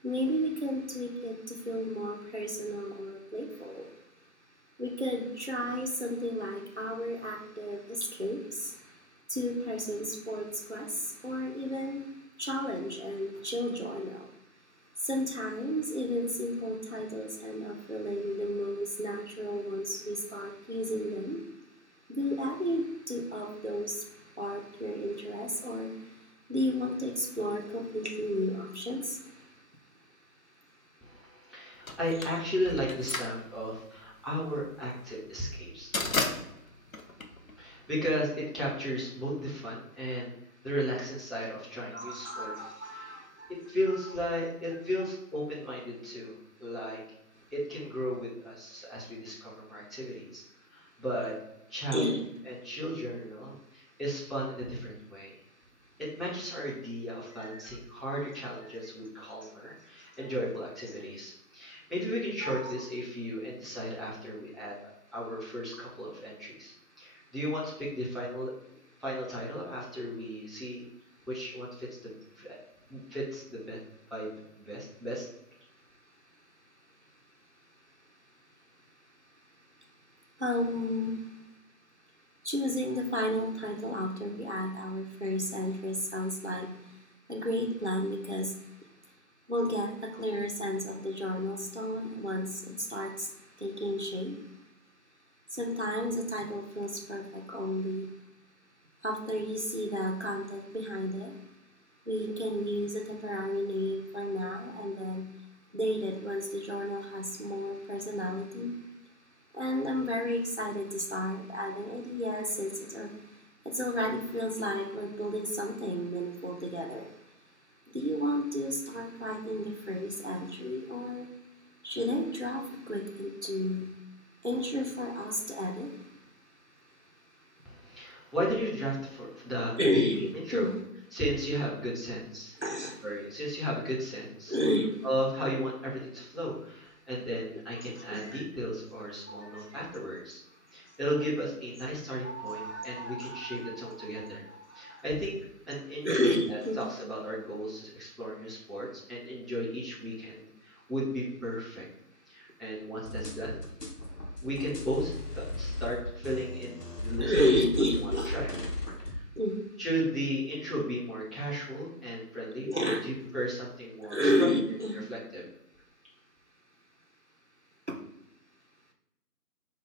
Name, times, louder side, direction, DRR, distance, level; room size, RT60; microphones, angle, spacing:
voice 1, 0.0-3.8 4.8-8.7 9.3-10.9 11.2-12.0 12.4-14.2 15.0-21.4 22.1-24.0 24.4-25.9 26.5-29.2 41.9-43.5 51.9-52.2 62.4-62.7 80.4-81.2 82.4-86.7 87.3-88.5 89.5-92.6 92.9-93.3 93.6-94.3 95.6-98.1 99.0-101.3 102.1-105.2 105.7-108.7 109.5-113.1 113.7-117.1 117.9-121.3 121.8-123.9 124.4-125.9 129.8-130.7 132.6-133.0 134.5-134.9 138.1-138.4 139.3-139.6 142.2-144.9 146.0-146.8 157.2-158.3 159.4-159.6 162.7-163.0 164.1-165.0, left 1 dB, 45° right, 1 dB, 0.5 m, -32 dB
voice 2, 31.0-35.9 37.6-40.3 40.6-42.5 42.9-43.2 43.7-46.3 46.6-47.0 47.5-50.4 50.7-51.4 51.7-52.2 52.4-55.3 56.0-68.5 69.0-70.8 71.3-72.6 72.9-73.8 74.1-74.3 74.6-75.3 127.6-130.7 131.1-132.6 133.0-134.6 135.0-140.4 140.7-144.4 144.7-145.4 145.7-151.9 152.3-153.6 154.4-157.5 157.9-158.5 159.0-159.2 159.8-164.5 164.9-165.4, equal, ahead, -8 dB, 0.7 m, -35 dB
sound 1, 31.9-38.0, left 2 dB, 60° left, 0.6 m, -35 dB
sound 2, 153.1-159.2, left 1 dB, 75° left, 1.3 m, -35 dB
5.1 x 2.3 x 3.7 m, 0.83 s
figure-of-eight pair, 180°, 48 cm